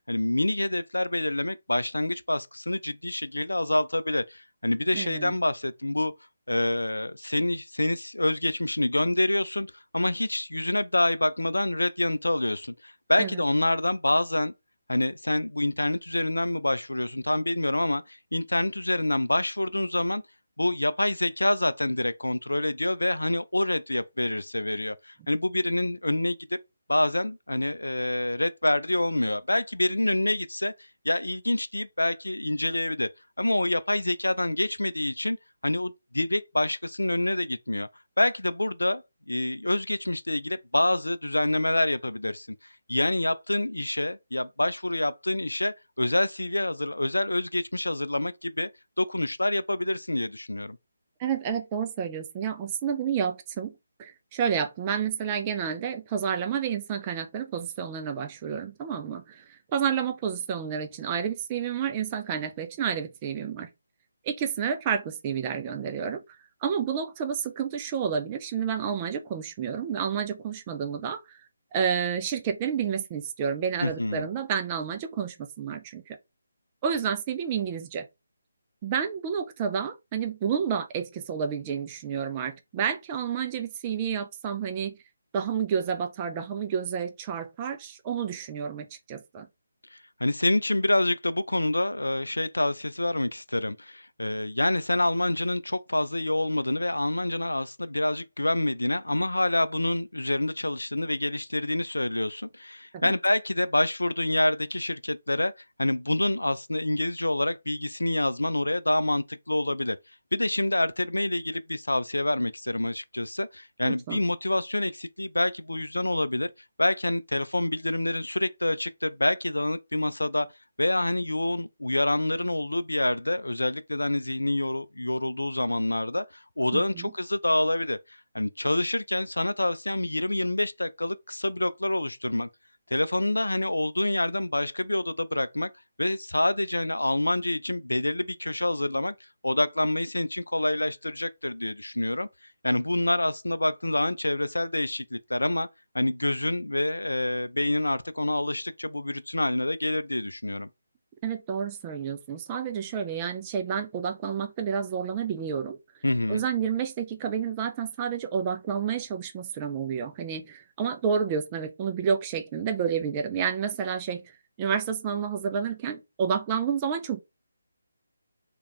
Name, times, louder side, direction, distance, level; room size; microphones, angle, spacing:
voice 1, 0.1-6.1 6.5-9.7 9.9-14.5 14.9-20.2 20.6-26.6 26.9-30.7 31.1-33.1 33.4-35.4 35.6-37.9 38.2-42.5 42.9-48.7 49.0-50.8 73.8-74.3 90.2-105.5 105.8-110.0 110.3-116.5 116.8-120.5 120.8-126.2 126.6-128.0 128.3-132.5 132.9-135.7 136.0-139.1 139.4-142.3 142.6-145.7 145.9-150.7 156.0-156.4, left 1 dB, 80° left, 0.3 m, -27 dB
voice 2, 4.9-5.4 13.2-13.4 51.2-63.7 64.2-66.2 66.6-71.4 71.7-76.2 76.8-78.1 78.8-85.0 85.3-89.5 102.9-103.1 113.8-114.2 126.7-127.1 151.2-155.8 156.3-167.2, right 7 dB, 20° right, 0.4 m, -30 dB
2.9 x 2.3 x 3.4 m
figure-of-eight pair, 150°, 0 cm